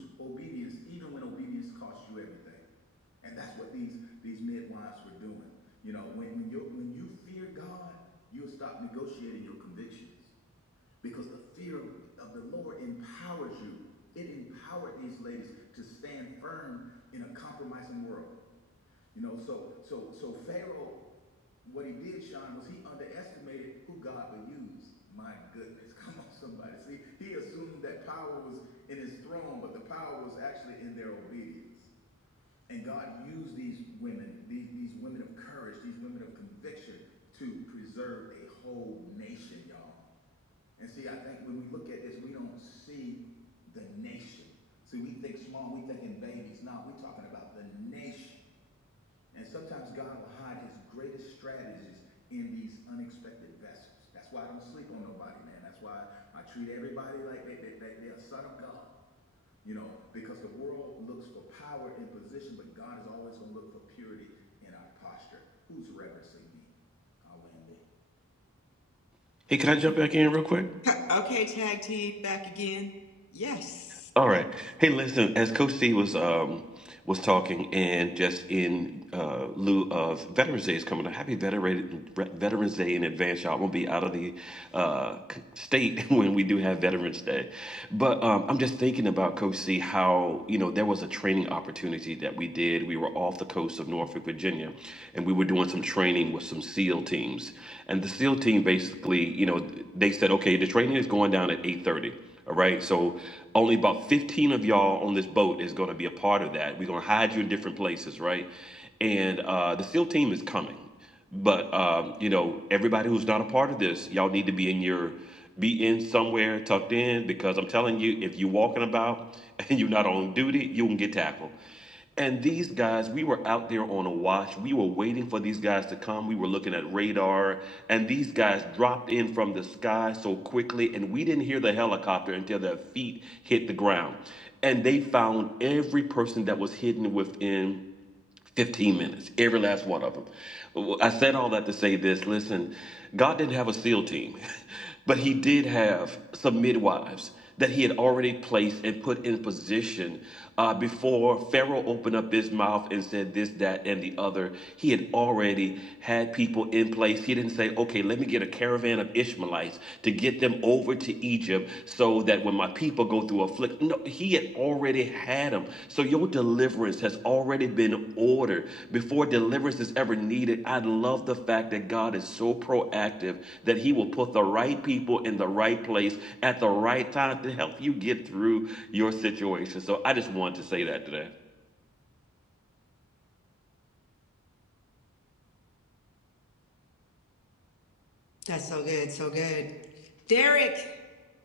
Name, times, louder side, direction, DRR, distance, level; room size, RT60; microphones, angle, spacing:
voice 1, 0.0-2.6 3.2-8.0 8.3-10.3 11.0-13.8 14.2-18.3 18.9-21.0 21.6-31.9 32.7-37.0 37.3-40.0 40.8-43.2 43.7-44.6 44.9-48.4 49.3-58.9 59.6-65.4 65.7-66.7 67.2-67.8, left 2 dB, 65° left, -1 dB, 1.9 m, -43 dB
voice 2, 69.5-70.7 74.2-76.6 76.9-102.1 102.5-110.8 111.3-137.8 138.6-147.3 147.6-181.3, equal, 5° right, 10 dB, 0.7 m, -27 dB
voice 3, 70.8-72.9 73.3-74.1 188.4-189.7 190.3-190.9, left 3 dB, 80° left, 7 dB, 1.4 m, -28 dB
16.5 x 8.6 x 9.7 m, 1.4 s
head